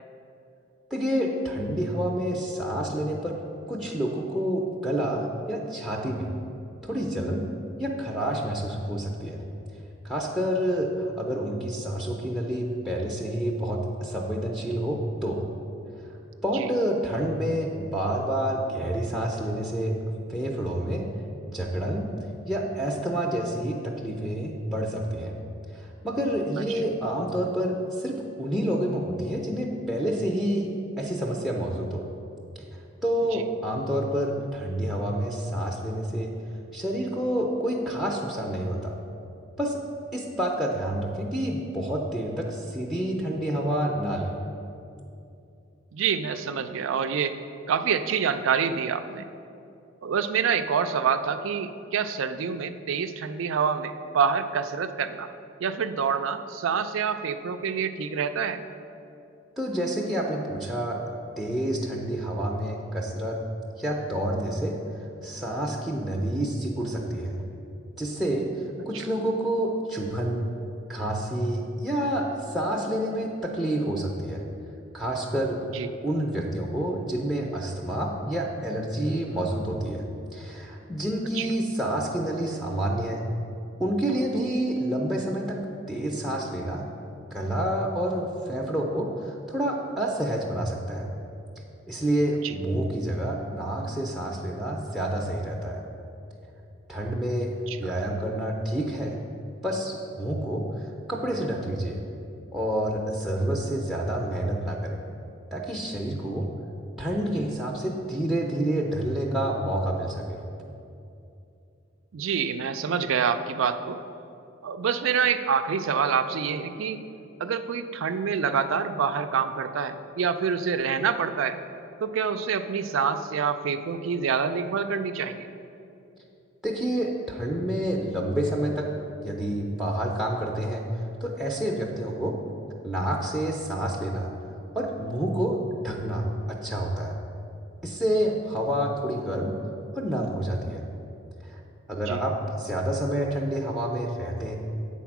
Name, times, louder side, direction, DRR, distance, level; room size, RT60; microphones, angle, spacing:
voice 1, 0.9-3.4 3.7-6.3 6.8-7.4 7.8-9.4 10.0-15.4 16.4-19.9 20.3-21.0 21.5-22.1 22.5-25.4 25.7-30.7 31.0-32.0 33.0-36.3 36.7-39.0 39.6-39.8 40.1-44.3 59.6-61.0 61.4-63.4 63.8-64.8 65.2-67.4 68.0-68.5 68.9-70.5 70.9-74.4 74.9-75.6 76.0-80.0 80.3-83.2 83.8-85.6 85.9-86.8 87.3-91.1 91.9-95.8 96.9-99.2 99.6-102.0 102.5-105.0 105.5-106.5 107.0-110.4 126.6-128.9 129.2-130.8 131.2-132.4 132.8-134.3 134.7-137.2 137.8-139.5 139.9-140.8 141.4-141.6 141.9-144.6, right 1 dB, ahead, -1 dB, 0.5 m, -28 dB
voice 2, 45.9-47.3 47.7-49.3 50.0-55.3 55.6-58.6 68.9-69.0 75.7-75.9 81.4-81.5 92.4-92.6 97.7-97.8 112.1-114.0 114.6-117.0 117.4-121.6 122.0-125.5 142.1-142.2, right 6 dB, 85° right, 10 dB, 0.4 m, -26 dB
8.1 x 4.2 x 5.9 m, 2.6 s
head